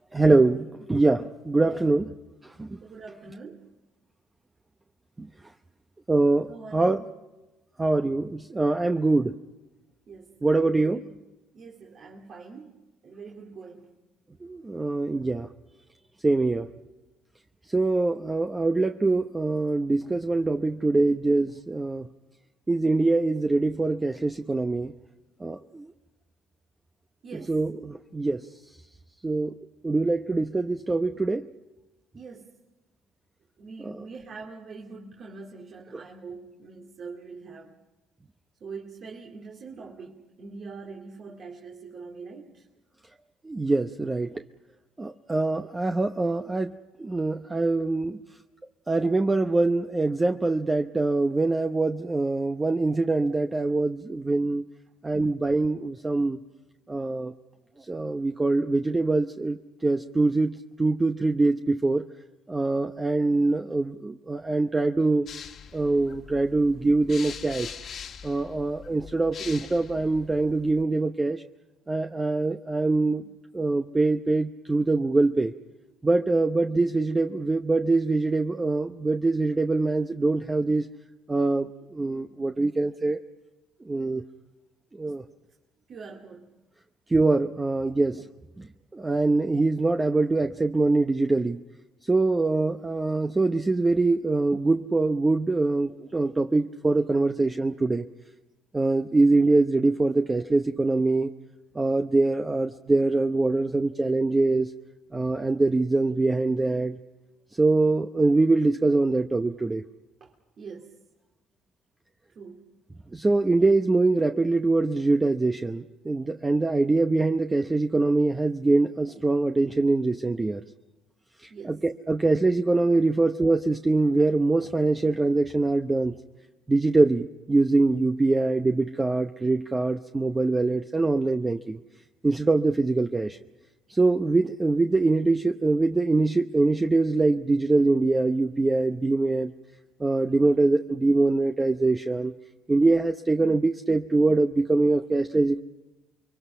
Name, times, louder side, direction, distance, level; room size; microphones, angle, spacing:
voice 1, 0.1-2.1 2.4-2.8 5.2-5.3 6.1-7.0 7.8-9.4 10.4-11.0 14.4-15.5 16.2-16.7 17.7-22.1 22.7-24.9 25.4-25.9 27.5-28.5 29.2-29.6 29.8-31.5 33.8-34.0 35.9-36.0 43.4-44.3 45.0-46.7 47.0-48.2 48.9-54.7 55.0-56.4 56.9-57.3 57.9-62.0 62.5-65.3 65.7-67.8 68.2-71.4 71.9-73.2 73.5-75.5 76.0-80.9 81.3-83.2 83.9-84.2 85.0-85.2 87.1-88.2 88.6-91.6 92.0-98.0 98.7-101.3 101.7-104.7 105.1-107.0 107.6-109.8 113.1-120.6 121.4-126.2 126.7-131.8 132.2-133.4 133.9-139.5 140.0-142.3 142.7-145.6, right 3 dB, 20° right, 0.8 m, -24 dB
voice 2, 2.8-3.7 6.5-7.0 10.1-11.2 11.5-13.9 27.2-27.6 32.1-32.6 33.6-37.8 38.6-42.6 85.9-86.5 110.2-111.0 112.4-112.8 121.5-121.8, right 4 dB, 55° right, 2.5 m, -43 dB
sound 1, 65.3-70.8, left 7 dB, 55° left, 1.7 m, -43 dB
29.5 x 22.5 x 5.6 m
hypercardioid pair, 65°, 0 cm